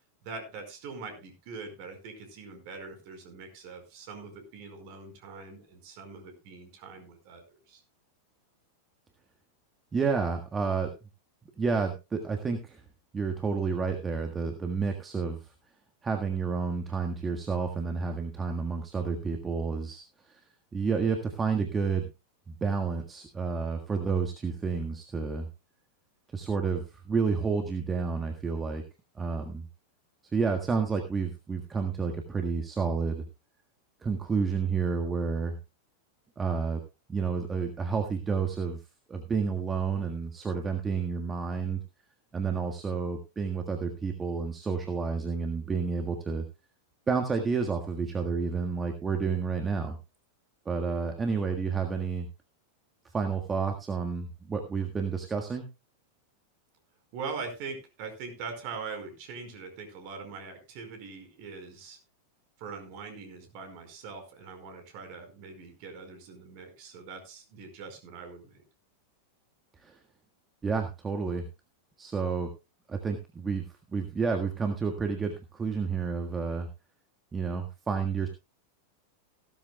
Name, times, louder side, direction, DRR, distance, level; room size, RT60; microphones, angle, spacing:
voice 1, 0.2-7.8 57.1-62.0 62.6-68.6, right 4 dB, 45° right, 7 dB, 4.6 m, -42 dB
voice 2, 9.9-10.9 11.6-12.8 13.1-15.5 16.0-20.4 20.7-22.1 22.5-25.5 26.3-28.8 29.2-29.7 30.3-33.2 34.0-35.6 36.4-36.8 37.1-38.8 39.1-41.8 42.3-46.4 47.1-50.0 50.6-52.3 53.0-55.7 69.8-70.0 70.6-71.4 72.0-72.5 72.9-76.7 77.3-78.3, right 5 dB, 15° right, 4 dB, 1.6 m, -30 dB
16.5 x 12.5 x 2.2 m, 0.26 s
figure-of-eight pair, 90°, 0 cm